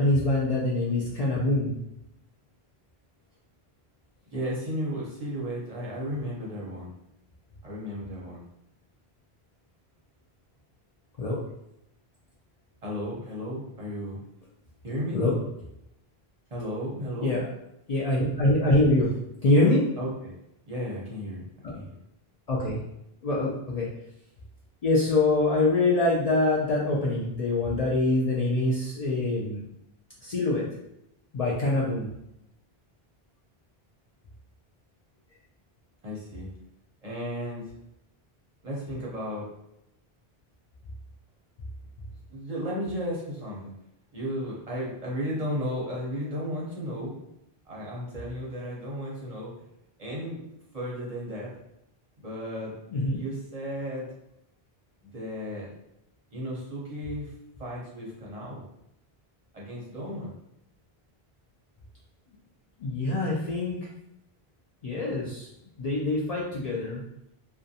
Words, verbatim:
Japanese banda, the name is Kanabun. Yeah, Silhouette. I, I remember that one. I remember that one. Hello? Hello? Hello? Are you hearing me? Hello? Hello? Hello? Yeah, yeah, I, I, I hear you. Can you hear me? Okay. Yeah, yeah, I can hear you. I can hear Okay. Well, okay. Yeah, so I really like that that opening. The one that is the name is um, Silhouette by Kanabun. you. I see. And let's think about. ju- Let me just ask you something. You, I, I really don't know. I really don't want to know. I, I'm telling you that I don't want to know any further than that. But Mhm. you said that Inosuke fights with Kanao against Doma. Yeah, I think yes. They they fight together.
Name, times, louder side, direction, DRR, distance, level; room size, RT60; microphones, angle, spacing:
voice 1, 0.0-1.7 11.2-11.4 15.1-15.4 17.2-17.5 17.9-19.8 21.6-21.7 22.5-22.8 23.2-23.9 24.8-29.6 30.2-30.7 31.3-32.1 52.9-53.2 62.8-63.9 64.8-65.5 65.8-67.0, left 2 dB, 55° left, -5 dB, 0.4 m, -24 dB
voice 2, 4.3-6.9 7.6-8.4 12.8-14.2 14.8-15.2 16.5-17.4 20.0-20.3 20.7-21.5 21.7-22.0 36.0-36.5 37.0-37.7 38.6-39.5 42.3-43.7 44.1-47.2 47.7-49.5 50.0-50.4 50.7-51.5 52.2-52.7 53.1-54.1 55.0-55.7 56.3-57.3 57.6-58.6 59.5-60.3, equal, 45° right, -5 dB, 0.6 m, -34 dB
2.4 x 2.2 x 2.6 m, 0.82 s
omnidirectional pair, 1.0 m